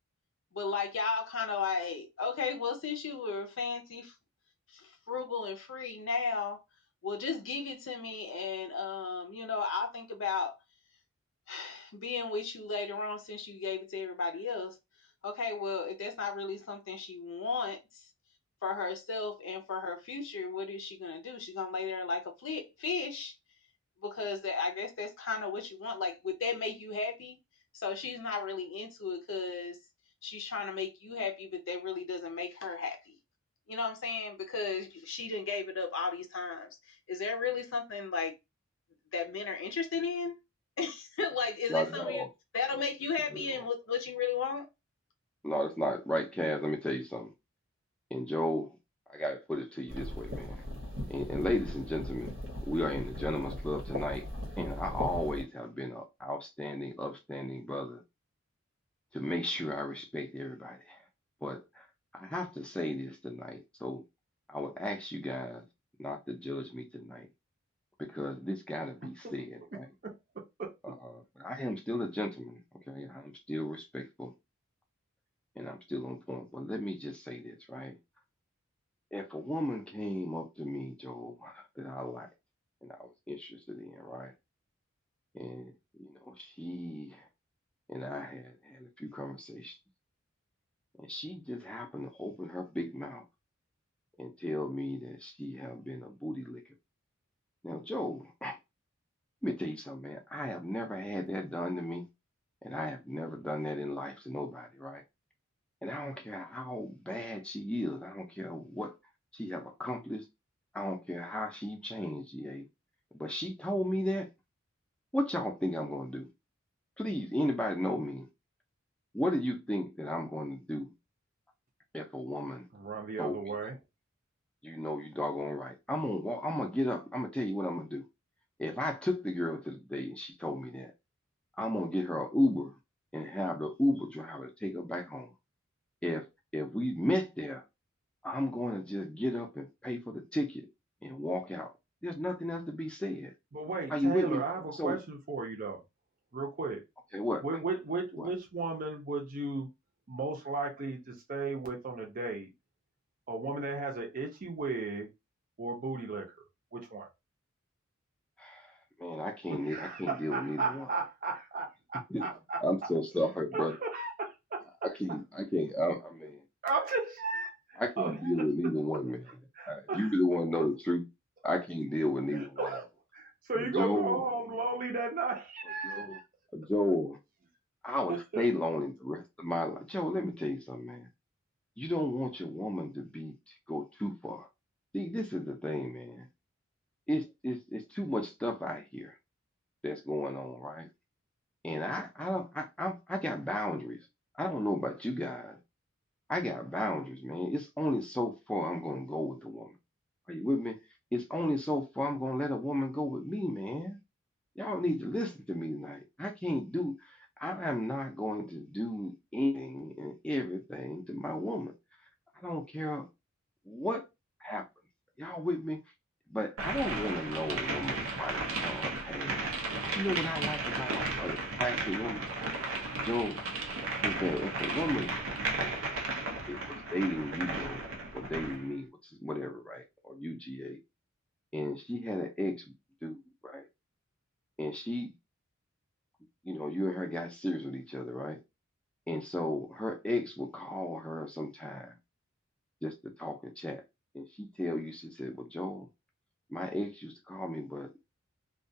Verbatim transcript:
But like y'all kind of like, okay, well since you were fancy, f- frugal, and free now, well just give it to me, and um, you know, I'll think about being with you later on since you gave it to everybody else. Okay, well if that's not really something she wants for herself and for her future, what is she gonna do? She's gonna lay there like a fli fish, because that, I guess that's kind of what you want. Like, would that make you happy? So she's not really into it because she's trying to make you happy, but that really doesn't make her happy. You know what I'm saying? Because she didn't gave it up all these times. Is there really something like that men are interested in? Like, is it Not at something you, all. that'll make you Not at happy and all. what, what you really want? No, it's not. Right, Kaz, let me tell you something. And Joe, I gotta put it to you this way, man. And, and ladies and gentlemen, we are in the gentleman's club tonight, and I always have been an outstanding, upstanding brother to make sure I respect everybody. But I have to say this tonight, so I would ask you guys not to judge me tonight because this gotta be said, right? Uh, I am still a gentleman, okay? I am still respectful and I'm still on point. But let me just say this, right? If a woman came up to me, Joe, that I liked and I was interested in, right? And, you know, she and I had had a few conversations, and she just happened to open her big mouth and tell me that she have been a booty licker. Now, Joe, let me tell you something, man. I have never had that done to me, and I have never done that in life to nobody, right? And I don't care how bad she is. I don't care what she have accomplished. I don't care how she changed, G A. But she told me that. What y'all think I'm going to do? Please, anybody know me? What do you think that I'm going to do if a woman run the other way? That? You know you doggone right. I'm gonna walk, I'm gonna get up. I'm gonna tell you what I'm gonna do. If I took the girl to the date and she told me that, I'm gonna get her an Uber and have the Uber driver to take her back home. If if we met there, I'm going to just get up and pay for the ticket and walk out. There's nothing else to be said. But wait, Taylor, I have a so, question for you though, real quick. Okay, what? Which, which, which, what? Which woman would you most likely to stay with on a date? A woman that has an itchy wig or a booty licker? Which one? Man, I can't. I can't deal with neither one. I'm so sorry, brother. I can't. I can't. I, I mean, I can't deal with neither one, man. Uh, you really want to know the truth? I can't deal with neither one. So you gonna go home lonely that night? Joel, Joel, I would stay lonely the rest of my life. Joel, let me tell you something, man. You don't want your woman to be to go too far. See, this is the thing, man. It's it's it's too much stuff out here that's going on, right? And I I don't I I, I got boundaries. I don't know about you guys. I got boundaries, man. It's only so far I'm gonna go with the woman. Are you with me? It's only so far I'm gonna let a woman go with me, man. Y'all need to listen to me tonight. I can't do, I am not going to do anything and everything to my woman. I don't care what happens. Y'all with me? But I don't want to know a woman's past. You know what I like about a classy woman? Joe, is that if a woman is dating you, or dating me, whatever, right? Or U G A, and she had an ex dude, right? And she, you know, you and her got serious with each other, right? And so her ex would call her sometime just to talk and chat. And she tell you, she said, well, Joel, my ex used to call me, but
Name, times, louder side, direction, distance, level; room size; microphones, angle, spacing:
voice 1, 0.5-4.1 4.7-6.6 7.0-10.6 11.5-14.8 15.2-17.8 18.6-23.3 24.0-27.4 27.7-29.8 30.2-33.1 33.7-38.3 39.1-40.4 40.8-42.2 42.5-44.7, left 5 dB, 70° left, 0.5 m, -35 dB
voice 2, 41.7-42.3 43.3-43.5 45.4-47.3 48.1-48.8 49.1-50.6 51.1-52.3 52.6-54.2 54.6-58.0 59.1-61.0 61.4-61.9 62.1-64.0 64.5-65.6 66.0-67.3 68.0-69.9 70.8-72.6 72.9-74.3 75.6-78.0 79.1-82.3 82.8-84.3 85.3-87.3 87.9-89.8 91.0-93.2 94.2-96.6 97.6-98.6 99.4-102.0 102.6-105.0 105.8-108.9 109.3-110.2 110.7-112.7 113.1-114.3 115.1-116.3 117.0-118.3 119.1-120.9 121.9-122.7 123.2-123.4 124.6-128.0 128.6-130.9 131.6-132.7 133.1-135.3 136.0-136.3 136.5-137.6 138.2-140.7 141.0-141.7 142.0-143.3 143.9-144.4 144.7-145.0 147.1-147.4 148.2-148.3 158.4-160.9 162.1-162.3 162.6-163.7 164.8-166.4 167.8-169.2 169.7-171.0 171.4-172.8 173.6-174.2 175.8-176.2 176.5-177.2 177.8-181.1 181.8-184.5 184.9-186.3 187.1-189.2 189.8-190.9 191.6-194.1 194.3-195.6 196.3-199.8 200.3-200.8 201.1-204.0 204.6-211.7 212.3-213.1 213.7-214.0 214.4-214.6 215.2-215.8 216.3-219.4 219.9-222.3 223.0-223.5 224.0-225.2 226.5-227.8 228.1-230.8 231.5-232.6 233.0-233.7 234.6-235.1 236.4-238.4 239.1-242.0 242.8-243.8 244.1-245.9 246.5-248.0, left 1 dB, 5° left, 0.5 m, -35 dB
sound 1, 49.9-55.4, equal, 70° right, 0.9 m, -39 dB
voice 3, 122.7-123.7 143.5-145.8 146.3-146.8 147.4-149.7 150.1-152.5 153.3-155.1 155.6-156.2 156.7-157.1 159.5-162.6 163.5-164.6 166.6-168.3 169.6-170.1 172.3-172.8 173.2-176.2 178.3-178.4, right 3 dB, 40° right, 0.6 m, -35 dB
sound 2, 216.6-228.6, right 2 dB, 90° right, 0.6 m, -35 dB
2.3 x 2.2 x 2.6 m
head